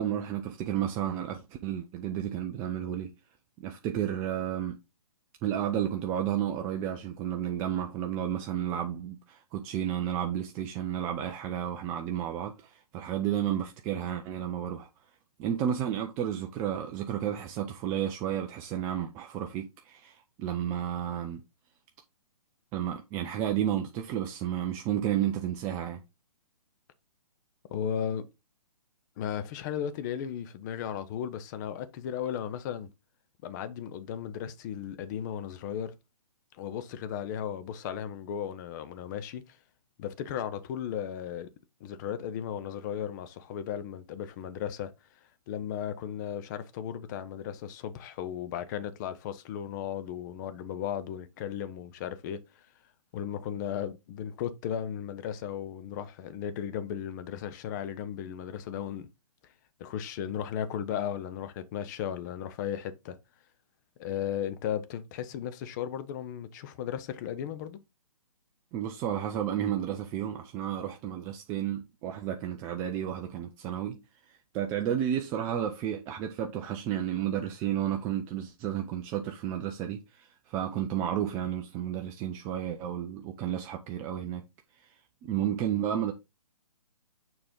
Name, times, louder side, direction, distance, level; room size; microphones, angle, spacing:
voice 1, 0.0-3.1 3.6-4.8 5.4-14.9 15.4-21.4 22.7-26.0 68.7-74.0 74.5-84.4 85.2-86.1, right 10 dB, 15° right, 0.4 m, -32 dB
voice 2, 27.7-28.2 29.2-32.9 33.4-35.9 36.6-39.4 40.0-41.5 41.8-44.9 45.5-52.4 53.1-59.1 59.8-63.2 64.0-67.8, left 9 dB, 30° left, 0.7 m, -35 dB
6.7 x 4.3 x 3.7 m
figure-of-eight pair, 135°, 20 cm